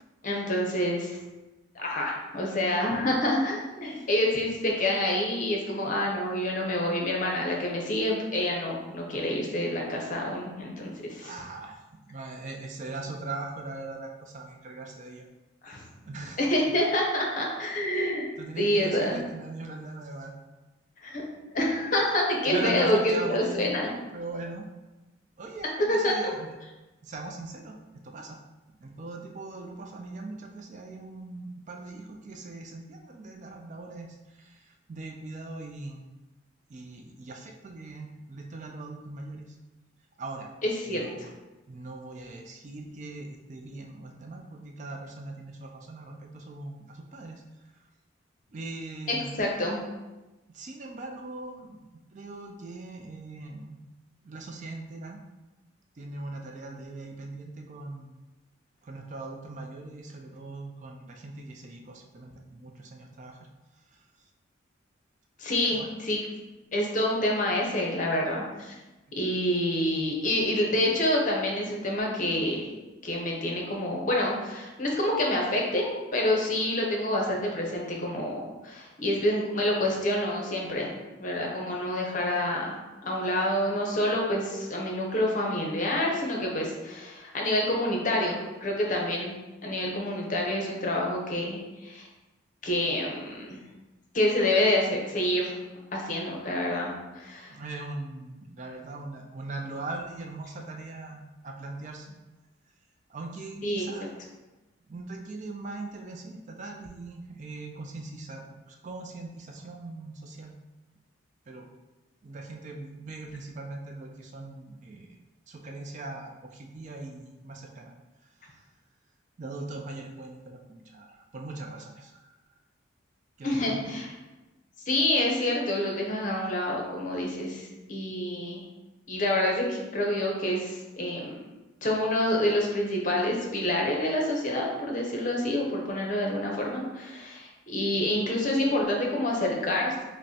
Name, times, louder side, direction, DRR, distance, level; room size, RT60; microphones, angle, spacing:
voice 1, 0.2-1.2 1.7-11.3 15.6-15.8 16.4-18.2 18.6-19.2 21.0-21.2 21.5-23.9 25.9-26.1 40.6-41.0 49.1-49.8 65.4-66.2 66.7-68.7 69.1-72.7 73.0-80.9 81.2-82.8 83.0-92.1 92.6-93.6 94.1-95.5 95.9-97.5 103.6-103.8 123.4-124.1 124.9-128.6 129.1-131.3 131.8-140.0, left 1 dB, 40° left, -1 dB, 0.7 m, -27 dB
voice 2, 11.2-15.2 16.1-16.5 17.9-20.3 22.5-23.9 24.1-24.7 25.4-26.6 27.0-27.8 28.0-28.4 28.8-36.0 36.7-39.6 40.2-40.5 40.8-41.3 41.7-47.4 47.7-47.8 48.5-49.5 50.5-51.8 52.1-53.8 54.2-55.2 56.0-58.1 58.8-63.5 63.9-64.0 65.6-66.0 69.1-69.2 97.5-102.2 103.1-104.1 104.9-110.5 111.5-111.7 112.2-115.2 115.5-117.9 118.4-118.7 119.4-122.3 123.4-123.9, right 2 dB, 40° right, 2 dB, 0.3 m, -40 dB
5.2 x 2.1 x 2.8 m, 1.1 s
head